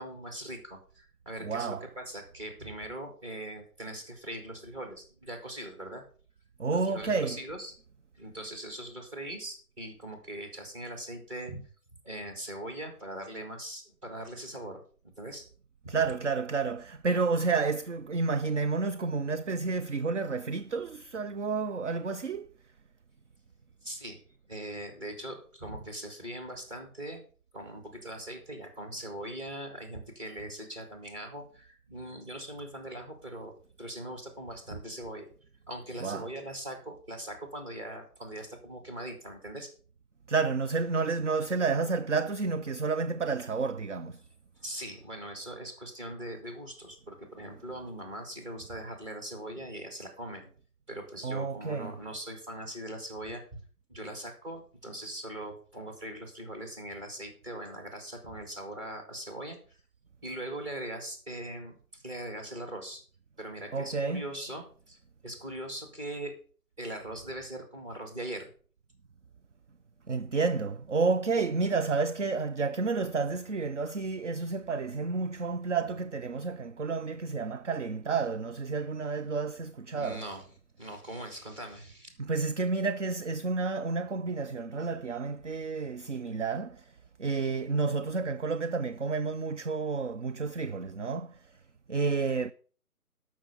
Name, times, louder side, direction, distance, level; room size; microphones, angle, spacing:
voice 1, 0.0-6.0 6.7-7.7 8.1-11.6 12.0-15.4 15.8-16.0 23.8-24.2 24.5-27.2 27.5-33.5 33.8-35.2 35.7-39.7 44.6-50.5 50.9-53.6 53.9-59.8 60.2-63.0 63.4-66.4 66.8-68.5 79.9-80.5 80.8-82.1, right 1 dB, 20° right, 2.2 m, -41 dB
voice 2, 1.4-1.8 6.6-7.4 15.9-22.5 36.0-36.3 40.3-44.2 51.2-51.9 63.7-64.2 70.1-80.2 82.2-86.9 87.2-91.4 91.9-92.5, right 4 dB, 50° right, 0.5 m, -30 dB
12.5 x 6.3 x 5.2 m
figure-of-eight pair, 160°, 46 cm